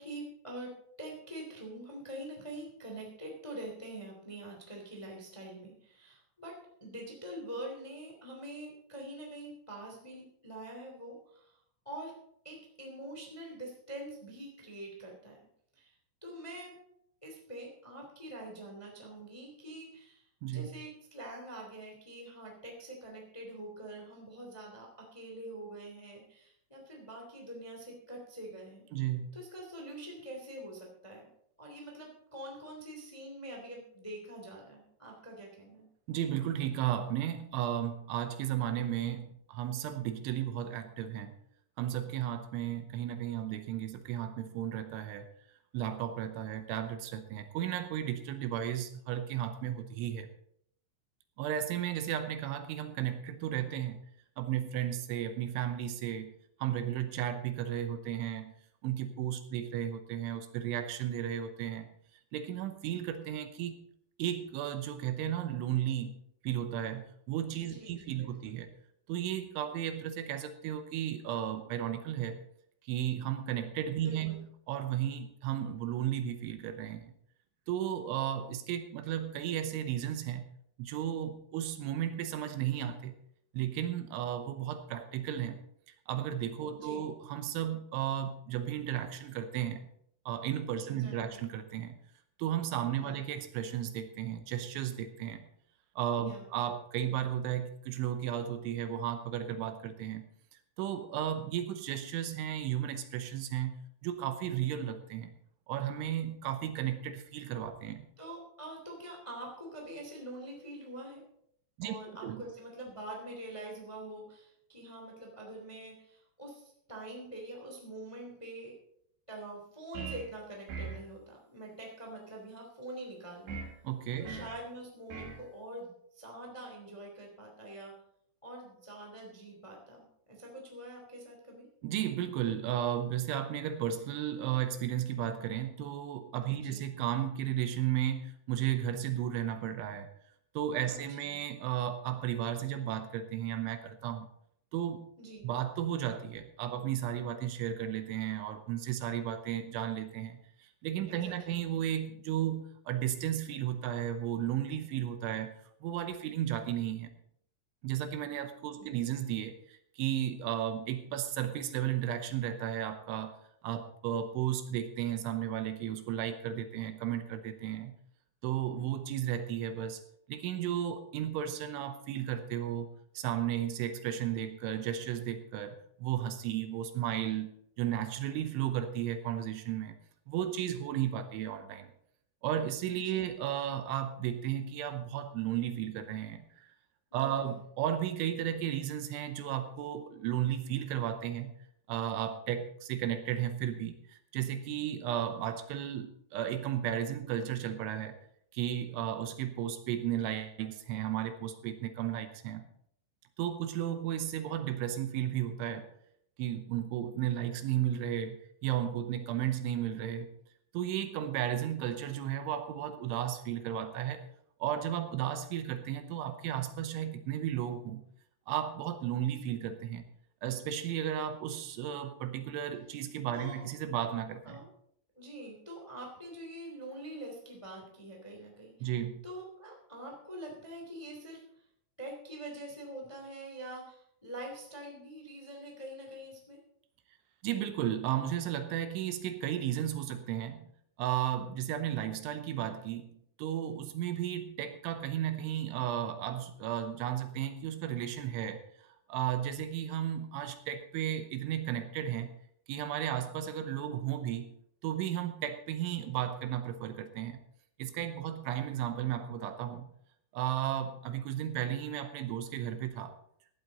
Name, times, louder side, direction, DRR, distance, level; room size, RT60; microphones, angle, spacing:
voice 1, 0.0-11.6 11.8-12.2 12.4-15.5 15.7-15.9 16.2-16.8 17.2-28.9 29.3-31.3 31.6-35.9 67.7-68.6 74.0-74.4 86.8-87.1 90.8-91.4 93.0-93.2 96.2-96.5 108.2-111.2 111.8-118.8 119.3-123.6 124.2-128.0 128.4-131.7 136.5-136.9 140.9-141.4 145.2-145.5 151.0-151.6 158.8-158.9 183.0-183.3 187.1-187.6 223.3-223.6 224.4-224.7 225.1-228.9 229.2-231.6 232.0-236.6, right 1 dB, 15° left, 0 dB, 1.2 m, -45 dB
voice 2, 28.9-29.3 36.1-41.4 41.8-45.3 45.7-50.3 51.4-54.0 54.4-56.3 56.6-58.5 58.8-61.9 62.3-63.8 64.2-68.7 69.1-72.4 72.8-77.1 77.7-80.5 80.8-83.1 83.5-85.6 86.1-89.9 90.3-92.0 92.4-95.4 96.0-100.3 100.8-105.3 105.7-108.1 111.8-112.0 112.2-112.4 123.8-124.4 131.8-140.1 140.6-144.3 144.7-145.1 145.4-157.1 157.8-163.4 163.6-168.0 168.4-170.0 170.3-172.9 173.1-180.0 180.3-181.9 182.4-186.7 187.1-191.5 191.9-198.2 198.5-202.7 203.4-205.9 206.4-210.3 210.7-214.3 214.6-218.0 218.5-220.1 220.4-224.6 228.8-229.2 237.4-240.7 241.0-248.7 249.1-252.4 252.7-254.5 254.8-257.4 257.8-259.9 260.3-263.2, right 11 dB, 80° right, 9 dB, 3.1 m, -34 dB
sound 1, 119.9-120.3 120.7-121.1 123.5-123.8 124.2-124.6 125.1-125.4, right 5 dB, 60° right, 3.8 m, -40 dB
15.5 x 11.5 x 4.0 m, 0.69 s
omnidirectional pair, 5.8 m